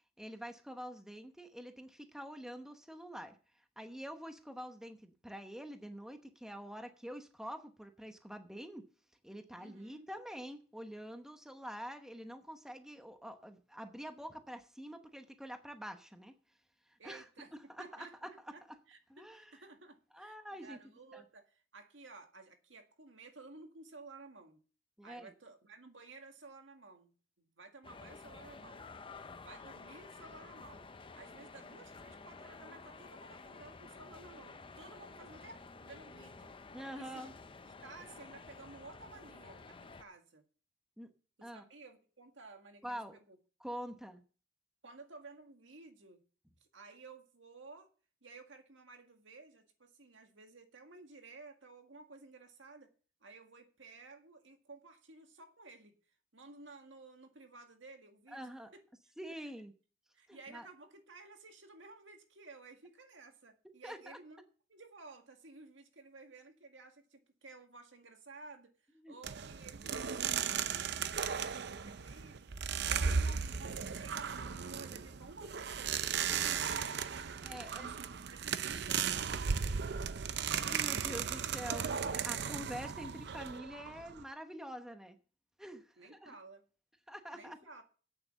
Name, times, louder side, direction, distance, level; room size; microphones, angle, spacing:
voice 1, 0.2-8.9 9.2-16.3 16.9-17.3 17.7-18.3 19.1-19.6 20.1-20.8 21.1-21.2 25.0-25.3 36.7-37.3 41.0-41.1 41.4-41.6 42.8-43.2 43.6-44.2 58.3-58.7 59.2-59.7 60.3-60.7 63.8-64.2 69.0-69.2 76.3-76.8 77.4-77.9 80.6-85.2 85.6-86.4 87.1-87.6, equal, 5° right, 1.0 m, -46 dB
voice 2, 9.6-10.1 17.0-18.6 18.9-24.6 25.0-27.1 27.4-28.9 29.3-30.9 31.1-36.6 37.0-37.3 37.6-40.4 41.4-43.4 44.8-46.2 46.6-47.9 48.2-52.9 53.2-56.0 56.3-58.5 59.4-59.5 60.1-64.4 64.7-72.5 72.8-76.1 76.4-80.6 86.0-86.7 87.3-87.8, right 3 dB, 85° right, 1.9 m, -55 dB
sound 1, 27.8-40.0, left 4 dB, 30° left, 0.6 m, -52 dB
sound 2, 69.2-84.2, right 7 dB, 60° right, 0.6 m, -36 dB
8.7 x 7.5 x 6.9 m
head